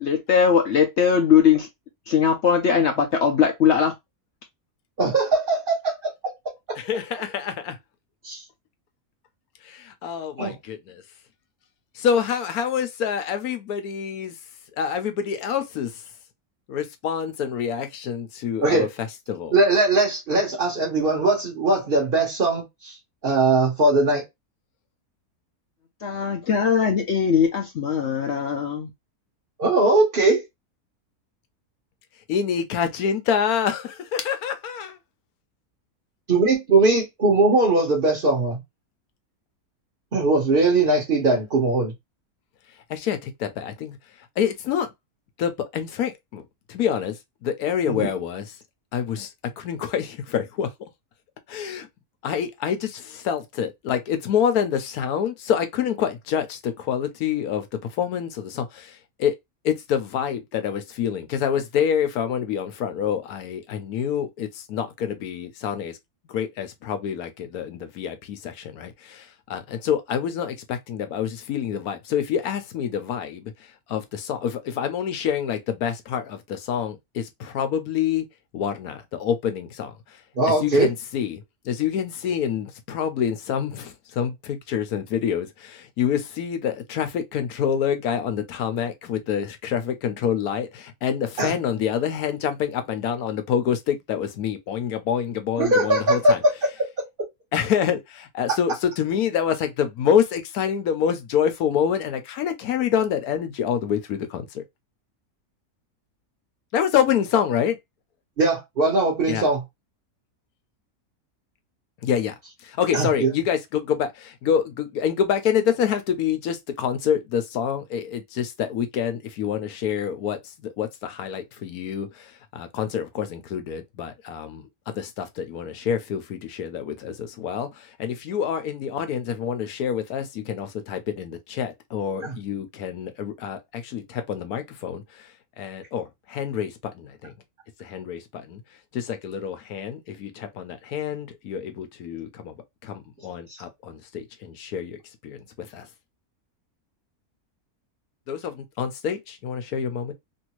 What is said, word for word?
later later during Singapore nanti I nak pakai All Black pula lah. Oh my goodness. So how how was uh, everybody's uh, everybody else's response and reaction to okay. our festival? Let, let, let's let's ask everyone what's what's the best song uh for the night. Takkan ini asmara. Oh, okay. Inikah cinta. To me, to me, Kumohon was the best song. Huh? It was really nicely done, Kumohon. Actually, I take that back. I think it's not the. And Frank, to be honest, the area where I was, I was, I couldn't quite hear very well. I I just felt it. Like it's more than the sound, so I couldn't quite judge the quality of the performance or the song. It it's the vibe that I was feeling because I was there. If I want to be on front row, I I knew it's not gonna be sounding as great as probably like in the in the V I P section, right? Uh, and so I was not expecting that, but I was just feeling the vibe. So if you ask me the vibe of the song, if, if I'm only sharing like the best part of the song, is probably Warna, the opening song. Oh, as okay. you can see, as you can see in probably in some some pictures and videos, you will see the traffic controller guy on the tarmac with the traffic control light, and the fan on the other hand jumping up and down on the pogo stick. That was me, boinga boinga boinga boinga the whole time. And uh, so, so to me, that was like the most exciting, the most joyful moment, and I kind of carried on that energy all the way through the concert. That was the opening song, right? Yeah, well, no opening yeah. song. Yeah, yeah. Okay, sorry. Yeah. You guys go go back, go, go and go back, and it doesn't have to be just the concert, the song. It, it's just that weekend. If you want to share what's the, what's the highlight for you. Uh, concert, of course, included, but um, other stuff that you want to share, feel free to share that with us as well. And if you are in the audience and want to share with us, you can also type it in the chat, or you can uh, actually tap on the microphone, and or hand raise button, I think. It's the hand raise button, just like a little hand. If you tap on that hand, you're able to come up, come on up on the stage and share your experience with us. Those on, on stage, you want to share your moment?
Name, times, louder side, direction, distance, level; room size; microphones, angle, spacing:
voice 1, 0.0-1.7 2.1-3.9 26.0-28.9, left 7 dB, 60° left, 0.8 m, -20 dB
voice 2, 5.0-5.8 8.2-8.4 10.4-10.6 18.6-18.9 19.5-23.0 23.2-24.2 29.6-30.4 36.3-38.6 40.1-41.9 47.8-48.1 80.4-80.9 91.4-91.5 95.6-96.5 108.4-109.6 112.9-113.3 132.2-132.3 143.5-143.6, right 2 dB, 40° right, 1.1 m, -20 dB
voice 3, 6.8-7.8 9.6-11.0 11.9-14.4 14.8-16.0 16.7-19.6 32.3-35.0 42.9-44.0 44.4-44.9 45.4-48.5 48.9-50.7 51.5-51.9 52.2-59.3 59.6-66.0 66.3-73.5 73.9-78.3 78.5-80.2 80.6-96.4 97.5-104.6 106.7-107.8 109.3-109.5 112.0-112.3 112.6-135.3 135.6-137.3 137.8-138.6 138.9-142.5 142.8-145.0 145.2-145.9 148.3-150.1, left 8 dB, 75° left, 1.2 m, -27 dB
3.1 x 2.7 x 2.9 m
omnidirectional pair, 1.6 m